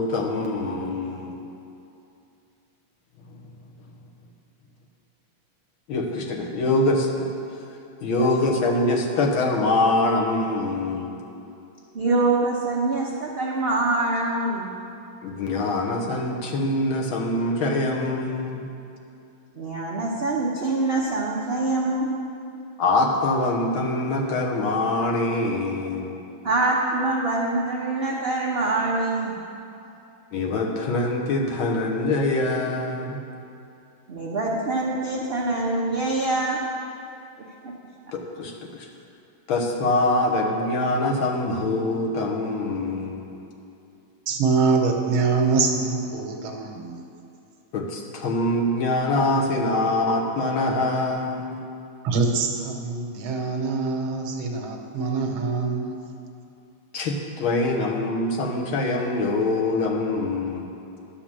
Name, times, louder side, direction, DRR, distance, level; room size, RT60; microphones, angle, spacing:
voice 1, 0.0-1.4 3.3-3.4 5.9-7.1 8.0-11.2 15.2-18.7 22.8-26.2 30.3-33.2 38.1-38.9 39.5-43.2 47.7-51.6 56.9-60.7, left 2 dB, 80° left, 1 dB, 1.8 m, -24 dB
voice 2, 11.9-14.7 19.6-22.1 26.4-29.4 34.1-36.6 37.6-37.7, right 2 dB, 65° right, -3 dB, 0.5 m, -24 dB
voice 3, 44.3-47.0 52.0-56.0, right 4 dB, 85° right, 3 dB, 1.8 m, -24 dB
11.0 x 4.9 x 7.4 m, 2.7 s
omnidirectional pair, 2.2 m